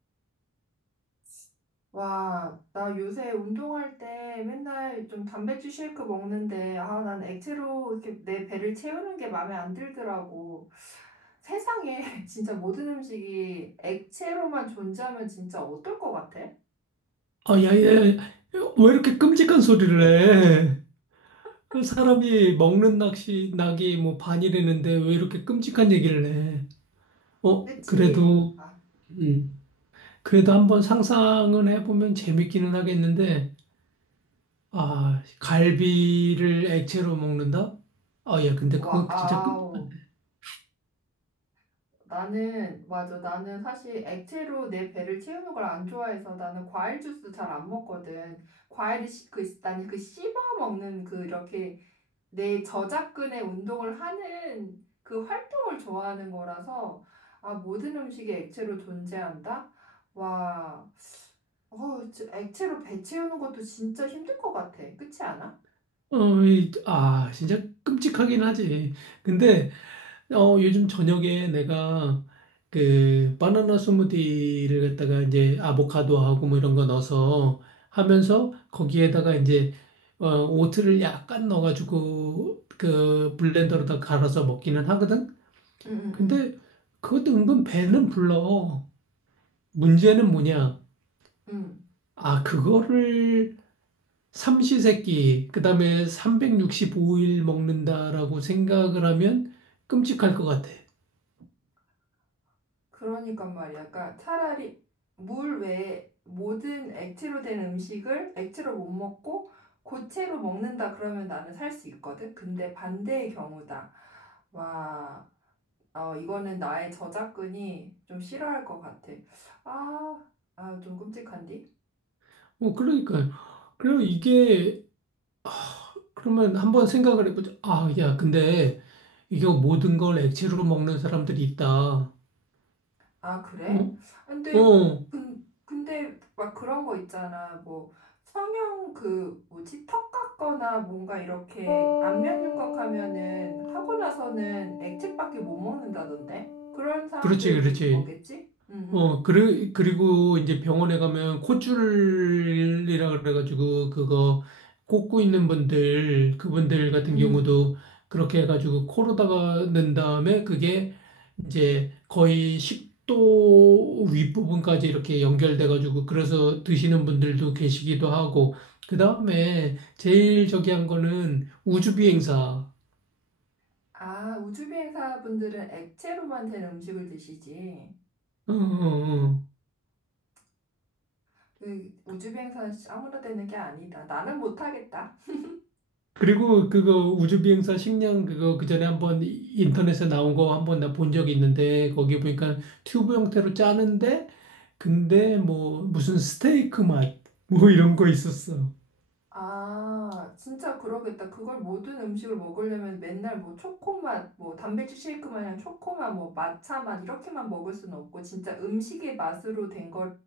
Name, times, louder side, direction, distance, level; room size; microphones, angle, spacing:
voice 1, 1.9-16.5 27.7-28.3 28.6-28.7 38.8-39.9 42.1-51.8 52.3-54.8 55.1-61.3 61.7-65.5 85.8-86.4 91.5-91.8 102.9-104.7 105.2-115.2 115.9-120.3 120.6-121.6 133.2-133.8 134.1-134.7 135.1-146.5 146.7-148.4 148.7-149.1 157.1-157.5 173.9-177.9 181.6-185.6 199.3-210.1, right 1 dB, 15° right, 1.9 m, -34 dB
voice 2, 17.5-20.8 21.7-26.6 27.4-28.5 29.1-29.5 30.0-33.5 34.7-37.7 38.3-39.5 40.4-40.6 66.1-72.2 72.7-77.6 77.9-79.7 80.2-85.2 86.2-86.5 87.0-88.8 89.7-90.7 92.2-93.5 94.3-99.5 99.9-100.8 122.6-124.8 125.4-125.9 126.2-128.8 129.3-132.1 133.7-133.9 134.5-135.0 147.2-148.1 148.9-160.9 161.4-162.8 163.1-172.6 178.5-179.4 186.2-197.1 197.5-198.7, right 4 dB, 60° right, 0.4 m, -21 dB
sound 1, 141.7-146.9, left 10 dB, 85° left, 0.7 m, -31 dB
3.7 x 2.3 x 3.7 m
head